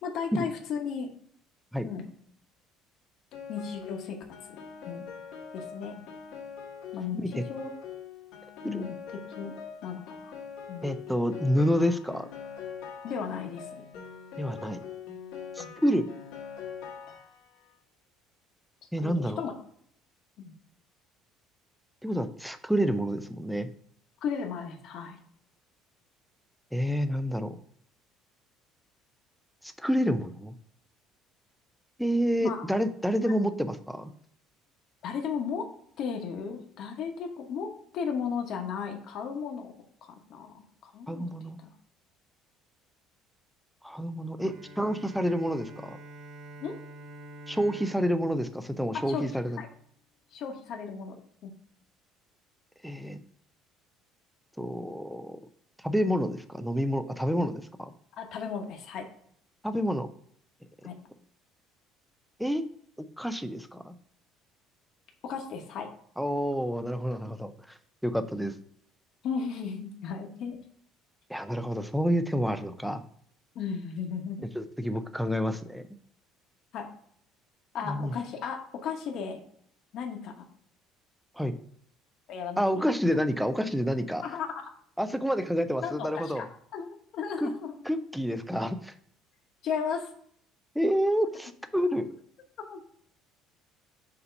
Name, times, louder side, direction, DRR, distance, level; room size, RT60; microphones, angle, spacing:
voice 1, 0.0-1.1 1.8-2.1 3.5-4.2 4.5-4.6 4.8-5.1 5.5-6.1 6.9-7.7 8.6-9.5 9.8-10.3 10.7-10.9 13.0-13.8 15.6-15.7 19.0-19.5 20.4-20.5 24.2-25.2 32.4-32.6 33.2-33.3 35.0-35.7 36.0-39.7 40.0-41.3 41.6-41.7 44.4-44.5 46.6-46.8 48.9-49.3 49.6-49.7 50.3-51.5 58.2-59.1 60.8-61.0 65.2-65.9 69.2-70.6 73.5-74.4 76.7-76.9 77.7-79.4 79.9-80.5 82.3-82.6 84.2-84.6 85.8-87.7 89.6-90.1 92.7-92.8, left 6 dB, 50° left, 4 dB, 1.0 m, -35 dB
Piano, 3.3-17.7, left 7 dB, 85° left, 1.6 m, -43 dB
voice 2, 10.8-12.3 14.4-14.8 15.6-16.1 18.9-19.4 22.0-23.7 26.7-27.6 29.8-30.5 32.0-34.1 41.1-41.6 43.8-46.0 47.5-49.6 52.8-53.2 54.6-55.4 55.8-57.9 59.6-60.1 62.4-62.6 63.0-63.9 66.2-67.8 68.0-68.5 71.3-73.0 74.5-75.8 77.8-78.1 81.4-81.6 82.6-84.2 85.0-86.4 87.4-87.5 87.9-88.9 90.8-92.1, equal, ahead, 9 dB, 0.4 m, -28 dB
Bowed string instrument, 44.4-49.9, right 1 dB, 40° right, 0.7 m, -48 dB
6.8 x 2.8 x 5.1 m, 0.63 s
cardioid pair, 160°, 0 cm